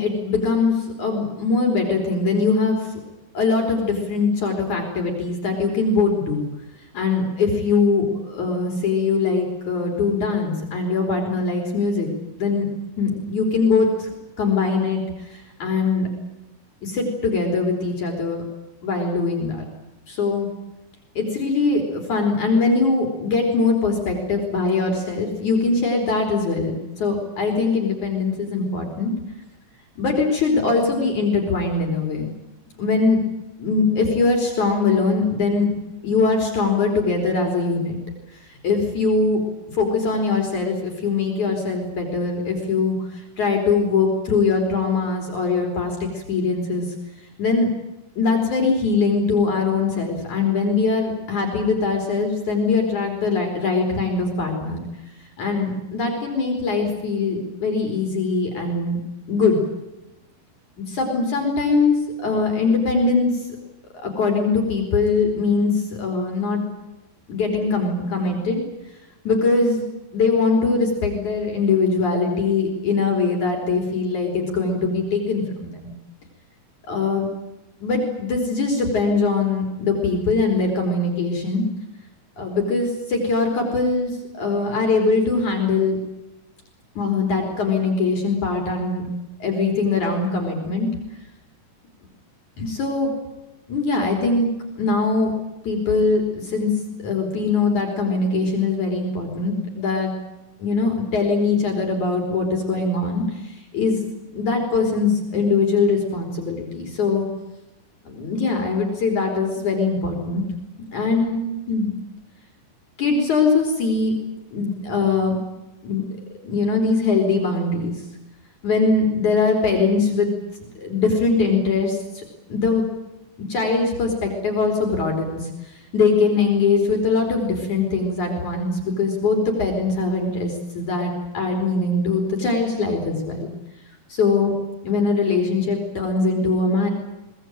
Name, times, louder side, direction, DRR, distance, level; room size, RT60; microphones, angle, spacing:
voice 1, 0.0-2.8 3.3-6.5 6.9-12.1 12.4-12.7 13.0-14.1 14.4-15.0 15.3-16.1 16.8-18.4 18.8-19.7 20.1-20.5 21.2-29.1 30.0-32.3 32.8-33.2 33.6-35.7 36.0-38.0 38.6-39.4 39.8-46.8 47.4-47.7 48.2-54.8 55.4-59.0 59.3-59.6 60.9-63.4 63.9-66.6 67.3-68.6 69.2-69.8 70.1-75.9 76.9-77.3 77.8-81.6 82.4-86.0 87.0-89.1 89.4-90.9 92.6-93.1 93.7-95.3 95.6-96.7 97.0-100.1 100.6-104.1 104.3-107.3 108.1-110.4 110.9-111.4 111.7-111.9 113.0-114.2 114.5-115.3 115.8-116.0 116.4-117.9 118.6-120.3 120.6-122.2 122.5-122.9 123.4-125.5 125.9-133.5 134.1-134.5 134.8-136.9, left 4 dB, 55° left, 2 dB, 4.8 m, -22 dB
23.0 x 19.5 x 9.1 m, 0.97 s
omnidirectional pair, 4.3 m